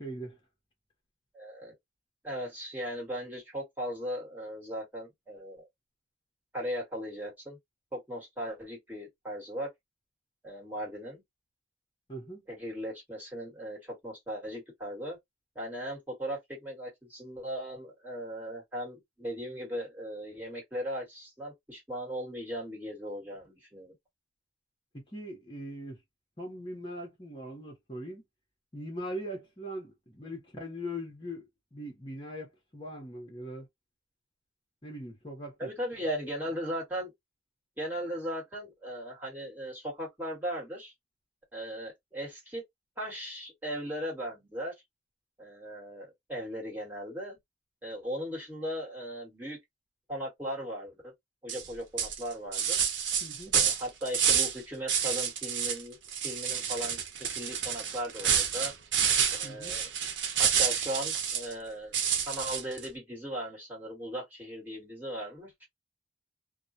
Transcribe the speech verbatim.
şeydi. Evet, yani bence çok fazla e, zaten e, kare yakalayacaksın. Çok nostaljik bir tarzı var e, Mardin'in. Hı hı. Şehirleşmesinin e, çok nostaljik bir tarzı. Yani hem fotoğraf çekmek açısından e, hem dediğim gibi e, yemekleri açısından pişman olmayacağım bir gezi olacağını düşünüyorum. Peki e, son bir merakım var, onu da sorayım. Mimari açıdan böyle kendine özgü bir bina yapısı var mı? Ya da ne bileyim sokak Tabii tabii, yapısı. yani genelde zaten genelde zaten e, hani e, sokaklar dardır. E, Eski taş evlere benzer e, evleri genelde. E, onun dışında e, büyük konaklar vardır. Koca koca konaklar vardır. Hı hı. E, hatta işte bu Hükümet Kadın filminin, filminin falan çekildiği konaklar da orada. E, Hı hı. Hatta şu an e, Kanal D'de bir dizi varmış sanırım. Uzak Şehir diye bir dizi varmış.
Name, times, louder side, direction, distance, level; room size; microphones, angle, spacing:
voice 1, 0.0-0.4 12.1-12.5 24.9-26.0 26.4-28.2 28.7-33.7 34.8-35.7 53.2-53.6 59.4-59.8, equal, 25° left, 0.8 m, -41 dB
voice 2, 1.3-1.7 2.2-5.7 6.5-7.6 7.9-9.7 10.4-11.2 12.5-15.2 15.5-23.9 35.6-37.1 37.8-40.9 41.5-42.6 43.0-44.7 45.4-47.4 47.8-49.6 50.1-51.0 51.4-52.8 53.5-56.0 56.2-58.7 59.4-59.9 60.4-61.9 62.3-65.7, equal, 10° right, 1.3 m, -38 dB
sound 1, 51.5-51.7 52.0-54.6 54.9-55.8 56.1-61.5 61.9-62.9, right 8 dB, 85° right, 0.6 m, -28 dB
2.2 x 2.2 x 2.6 m
head